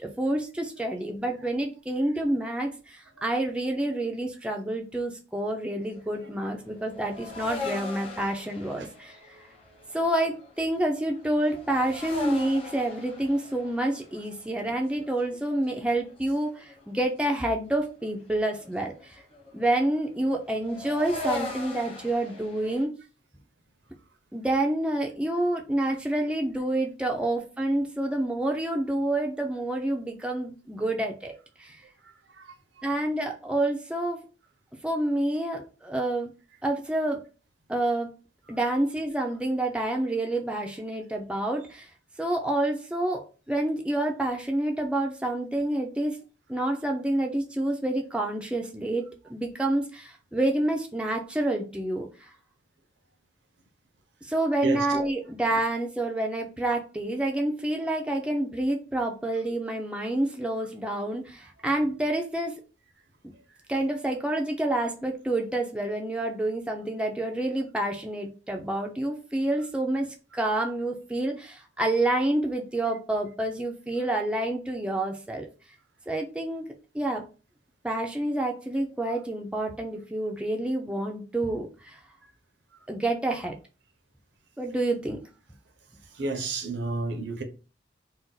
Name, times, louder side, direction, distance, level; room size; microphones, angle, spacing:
voice 1, 0.0-9.4 9.9-19.2 19.5-22.9 24.3-31.8 32.8-34.2 34.8-36.3 36.6-37.2 37.7-38.1 38.5-41.9 42.2-46.2 46.5-49.0 49.3-52.3 54.2-62.6 63.7-70.1 70.3-75.5 76.1-76.6 76.9-77.2 77.8-82.0 82.9-83.6 84.6-85.2, right 1 dB, 5° right, 0.3 m, -28 dB
sound 1, 5.8-17.1 17.4-22.8, left 3 dB, 30° left, 0.8 m, -40 dB
voice 2, 32.0-32.5 38.5-38.7 54.6-54.9 55.5-55.6 60.6-60.7 70.3-70.4 79.1-79.2 86.1-87.4, right 3 dB, 80° right, 0.6 m, -33 dB
2.5 x 2.2 x 3.8 m
head